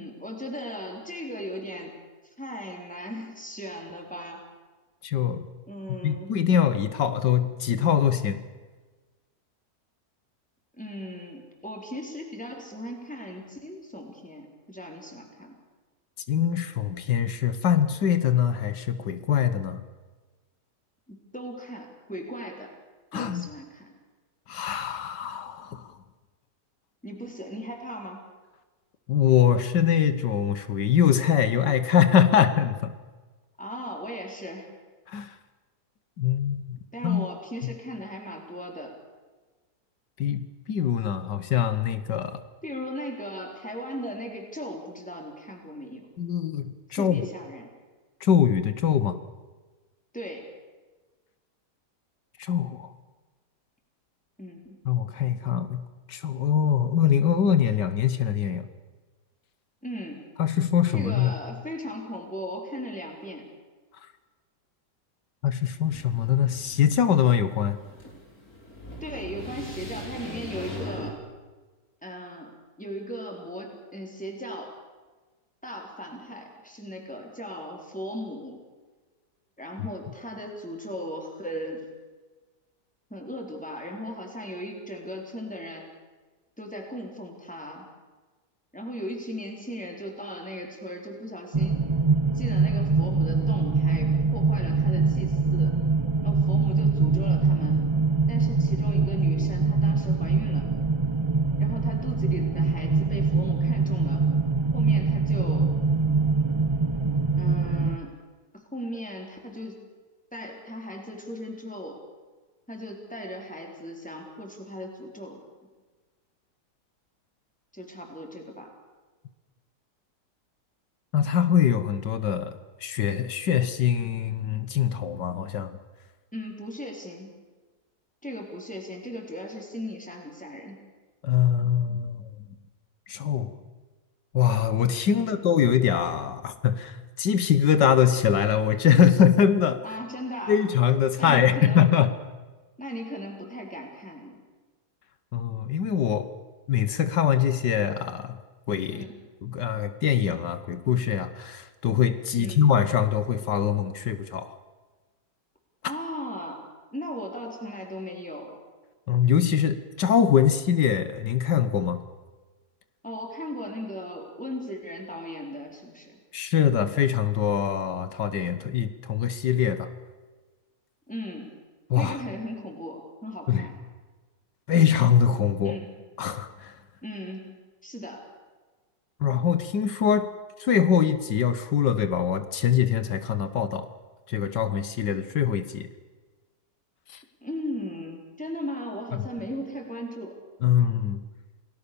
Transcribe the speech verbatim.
我觉得这个有点太难选了吧。就不不一嗯定要一套，都几套都行。嗯，我平时比较喜欢看惊悚片，不知道你喜欢看吗？惊悚片是犯罪的呢，还是鬼怪的呢？都看，鬼怪的我也喜欢看。你不喜，你害怕吗？我是那种属于又菜又爱看的。啊，我也是，嗯，但是我平时看的还蛮多的，比比如呢，好像那个比如那个台湾的那个咒，不知道你看过没有？呃特别咒吓人。咒语的咒吗？对，咒，嗯让我看一看啊，咒哦，二零二二年两年前的电影，嗯，他是说什这么的呢？个非常恐怖，我看了两遍。他是说什么的呢？邪教的吗？有关？对，有关邪教，它里面有一个，嗯，有一个魔，嗯，邪教大反派是那个叫佛母，然后他的诅咒很很恶毒吧，然后好像有一整个村的人都在供奉他，然后有一群年轻人就到了那个村儿，就不小心进了那个佛母的洞，还破坏了他的祭祀，然后佛母就诅咒了他们。但是其中一个女生她当时怀孕了，然后她肚子里的孩子被佛母看中了，后面她就嗯，后面她就带她孩子出生之后，她就带着孩子想破除她的诅咒，就差不多这个吧。那他会有很多的血血腥镜头吗？好像嗯，不血腥，这个不血腥，这个主要是心理上很吓人。嗯，臭，哇，我听的都有一点儿鸡皮疙瘩都起来了，我真的啊，真的啊，非常的那你可菜。能，那你可能不太敢看。嗯，因为我每次看完这些啊、鬼呃电影啊鬼故事呀、都会几天晚嗯。上都会发噩梦，睡不着。啊，那我倒从来都没有。嗯，尤其是《招魂》系列，您看过吗？哦，我看过那个温子仁导演的，是不是？是的，非常多套电影，同一同个系列的，嗯，那个哇，很很恐怖，很好对，看。非常的恐怖。嗯嗯，是的。然后听说最后一集要出了，对吧？我前几天才看到报道，这个《招魂》系列的最后一集。嗯，真的吗？我好像没有太关注。嗯，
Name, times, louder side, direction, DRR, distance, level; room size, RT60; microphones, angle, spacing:
voice 1, 0.0-2.0 2.2-4.5 5.7-6.3 10.8-15.5 21.1-22.7 23.1-23.9 27.0-28.2 33.6-34.7 36.9-38.9 42.6-46.1 46.9-47.7 50.1-50.5 54.4-54.8 59.8-60.2 60.9-63.5 69.0-71.2 72.0-74.8 75.6-78.6 79.6-81.8 83.1-85.9 86.6-87.9 88.7-91.8 92.3-95.8 96.2-97.8 98.3-100.7 101.6-104.2 104.7-105.7 107.4-108.2 108.5-109.8 110.3-112.0 112.7-115.4 117.7-118.7 126.3-127.3 128.2-130.8 135.2-135.4 139.8-140.7 141.2-141.8 142.8-144.3 148.9-149.1 152.4-152.7 155.8-156.7 156.9-158.6 163.0-166.2 171.1-171.5 171.9-173.8 175.6-175.9 177.0-177.5 177.8-178.3 187.4-190.3, equal, 5° left, 2 dB, 4.1 m, -37 dB
voice 2, 5.0-5.5 6.0-8.4 16.3-19.8 23.1-23.5 24.5-25.9 29.1-32.9 35.1-35.3 36.2-36.8 37.0-37.3 37.6-37.7 40.2-42.4 46.2-47.3 48.2-49.2 52.4-52.9 54.9-55.8 56.1-58.7 60.4-61.3 65.4-67.8 121.1-125.8 131.2-132.3 133.1-133.5 134.3-139.8 140.5-142.1 145.3-146.3 146.7-148.4 148.7-149.0 149.4-154.5 159.1-162.0 166.3-169.9 171.9-172.2 173.5-173.7 174.7-175.8 176.2-176.8 179.2-180.3 180.6-183.9 184.3-185.9 187.1-187.2 189.1-189.2 190.6-191.2, left 9 dB, 90° left, 11 dB, 1.8 m, -23 dB
sound 1, 65.9-71.1, left 1 dB, 55° left, 4.7 m, -39 dB
sound 2, 91.5-108.0, right 4 dB, 30° right, 0.5 m, -23 dB
28.5 x 18.5 x 7.0 m, 1.3 s
omnidirectional pair, 1.8 m